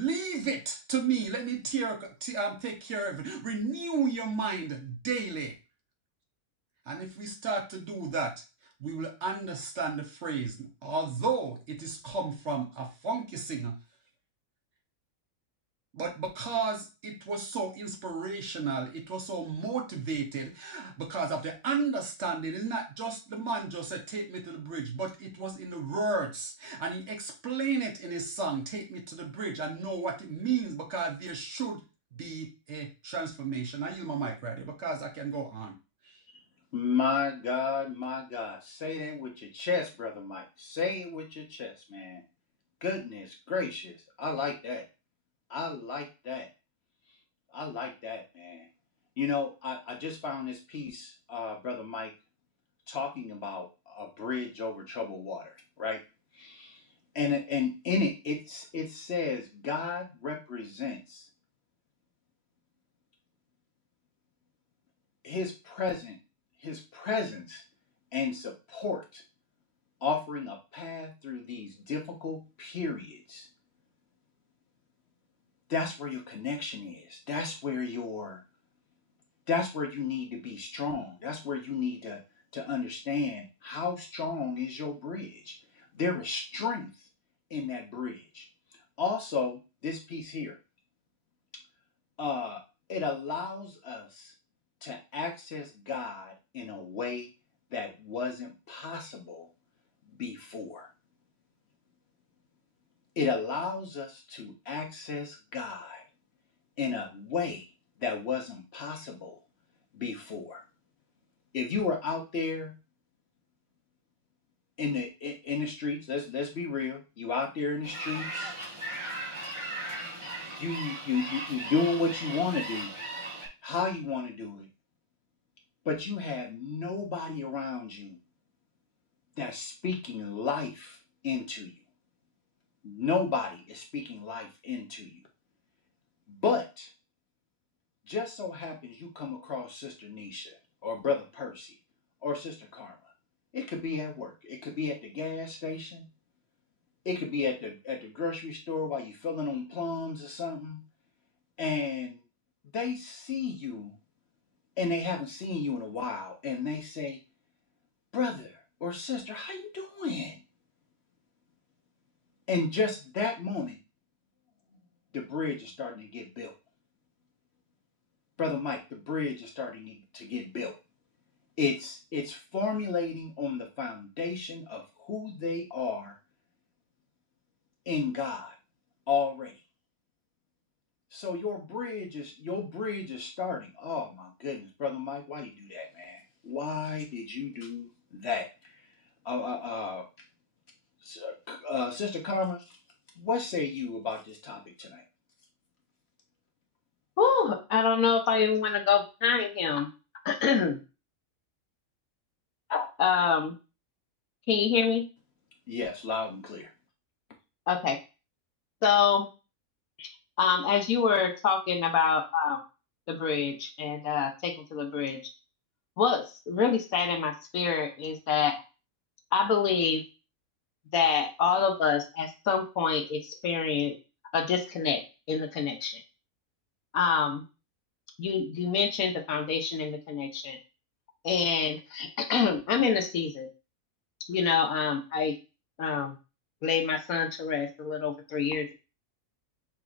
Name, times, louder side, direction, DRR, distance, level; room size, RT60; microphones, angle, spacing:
voice 1, 0.0-5.6 6.9-8.3 8.8-13.8 15.9-31.8 32.1-35.8, right 4 dB, 55° right, 4 dB, 1.0 m, -33 dB
voice 2, 36.7-42.2 42.8-44.8 45.5-46.5 47.5-48.7 49.2-52.1 52.9-56.0 56.3-56.8 57.1-61.2 65.2-66.2 66.6-67.6 68.1-69.2 70.0-73.5 75.7-78.4 79.5-82.2 82.5-85.5 85.9-86.9 87.5-88.4 89.0-90.6 92.2-92.6 92.9-94.3 94.8-97.3 97.7-99.5 100.2-100.9 103.2-106.0 106.8-107.7 108.0-109.4 109.9-110.6 111.5-112.7 114.8-118.6 120.6-122.9 123.6-124.7 125.9-128.2 129.4-131.0 131.2-131.7 132.8-135.1 136.3-136.9 138.1-140.6 140.8-141.7 142.2-143.0 143.5-146.1 147.1-150.8 151.6-152.2 152.7-153.9 154.8-157.2 158.1-160.4 162.5-163.8 165.1-166.5 168.4-170.7 171.6-176.2 177.9-178.5 179.1-179.5 181.1-188.8 189.2-190.0 191.0-192.6 193.2-195.0 205.7-206.7, left 5 dB, 55° left, 3 dB, 0.9 m, -33 dB
sound 1, 117.8-123.5, right 2 dB, 20° right, 1.2 m, -37 dB
voice 3, 197.2-199.9 200.2-200.8 202.7-203.5 204.5-205.0 207.7-208.0 208.8-209.3 210.0-210.1 210.4-212.6 213.1-215.3 216.0-218.6 219.3-220.0 220.9-223.9 224.3-225.0 225.3-226.0 226.9-227.4 228.2-230.6 231.2-233.5 234.3-235.4 235.8-236.2 236.6-238.7, left 6 dB, 70° left, 6 dB, 1.1 m, -26 dB
5.9 x 2.9 x 2.4 m, 0.29 s
omnidirectional pair, 1.6 m